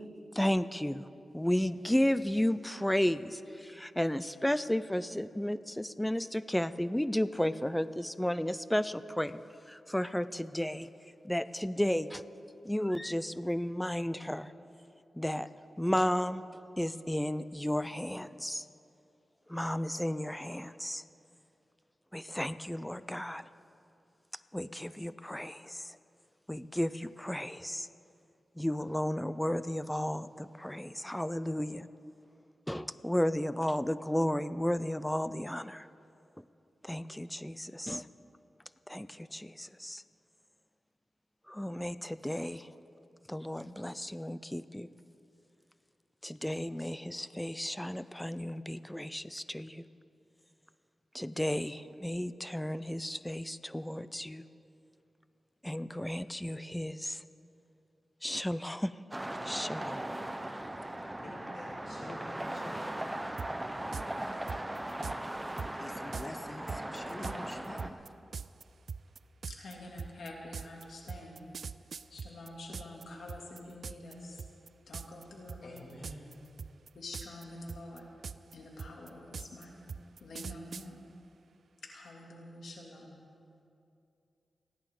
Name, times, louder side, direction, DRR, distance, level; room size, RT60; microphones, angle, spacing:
voice 1, 0.3-1.1 1.3-9.4 9.7-10.9 11.2-12.2 12.6-14.5 15.2-15.5 15.8-16.4 16.8-18.7 19.5-21.0 22.1-23.4 24.5-26.0 26.5-27.9 28.6-31.9 32.7-35.9 36.8-38.1 38.9-40.0 41.5-42.7 43.3-44.9 46.2-49.8 51.1-54.4 55.6-57.2 58.2-58.9 59.4-60.1, left 1 dB, 10° left, 14 dB, 0.4 m, -33 dB
sound 1, 59.1-67.9, right 1 dB, 15° right, 0.9 m, -38 dB
voice 2, 61.2-63.1 75.6-76.3, left 1 dB, 65° left, -2 dB, 4.5 m, -48 dB
sound 2, 63.4-63.5 63.9-64.1 64.5-65.2 65.6-65.7 66.1-66.3 66.7-73.0 73.3-74.1 74.4-74.7 74.9-75.2 75.5-76.3 76.6-77.4 77.7-80.9, right 5 dB, 70° right, 0.3 m, -41 dB
voice 3, 65.7-68.1, left 1 dB, 25° left, 7 dB, 1.1 m, -45 dB
voice 4, 69.5-71.4 72.1-74.4 74.9-75.9 76.9-78.1 78.5-79.8 80.2-81.0 81.9-83.2, left 2 dB, 80° left, -1 dB, 2.6 m, -47 dB
29.5 x 11.5 x 3.8 m, 2.6 s
cardioid pair, 65°, 0 cm